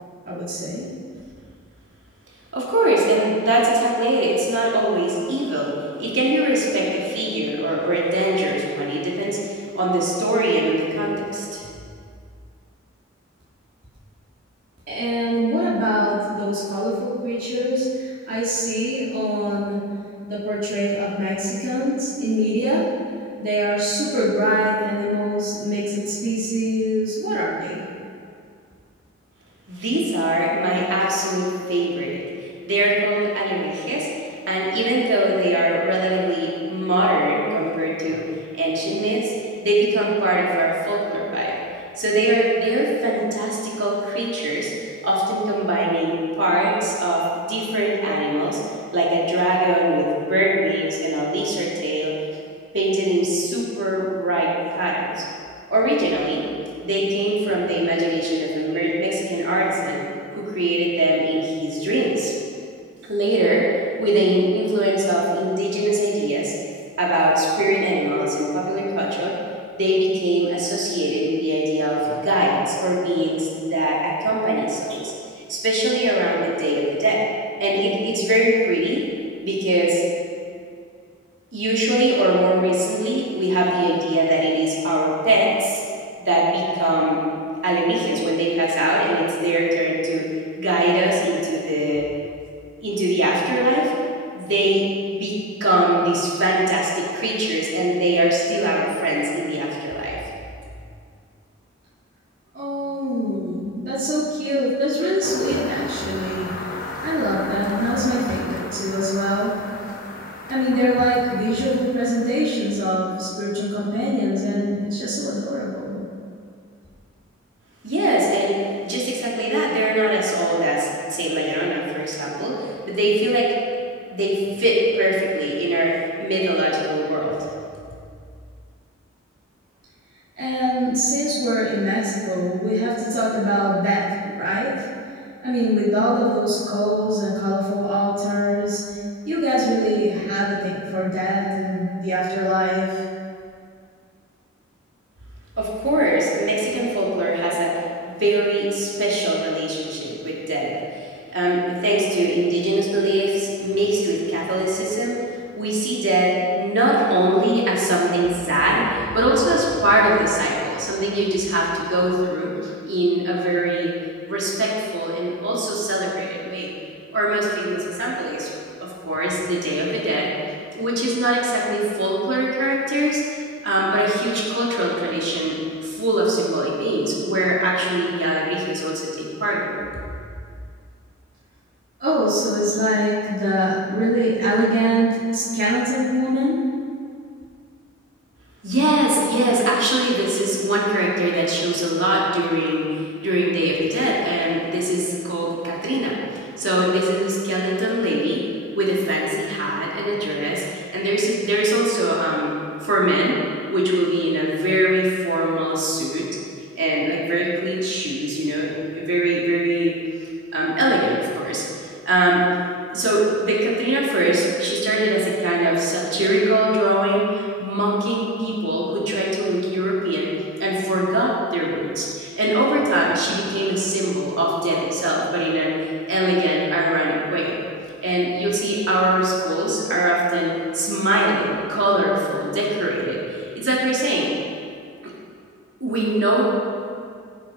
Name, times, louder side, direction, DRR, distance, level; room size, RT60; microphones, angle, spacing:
voice 1, 0.2-0.9 14.9-19.8 20.2-22.8 23.4-27.9 102.5-106.5 107.0-109.5 110.5-116.0 130.4-134.7 135.4-138.8 139.2-143.0 182.0-186.6, equal, 45° right, -8 dB, 2.7 m, -23 dB
voice 2, 2.5-5.7 6.0-11.7 29.7-34.1 34.5-38.3 38.6-41.6 42.0-48.6 48.9-52.1 52.7-55.2 55.7-56.4 56.8-60.0 60.3-62.3 63.0-63.7 64.0-66.5 67.0-69.3 69.7-75.1 75.5-77.2 77.6-79.0 79.4-80.0 81.5-85.8 86.2-87.2 87.6-92.0 92.8-93.9 94.3-95.3 95.6-100.2 117.8-123.5 124.1-127.5 145.6-163.9 164.3-166.7 167.1-168.5 168.8-170.3 170.7-173.2 173.6-175.5 175.8-179.8 188.6-198.4 198.7-202.5 202.8-203.4 203.7-206.2 206.8-209.9 210.5-211.6 212.0-212.4 212.9-220.3 220.6-227.6 228.0-234.3 235.8-236.5, right 1 dB, 65° right, -5 dB, 3.0 m, -21 dB
sound 1, 105.2-112.7, left 2 dB, 45° left, 1.2 m, -33 dB
19.5 x 7.3 x 5.2 m, 2.2 s
head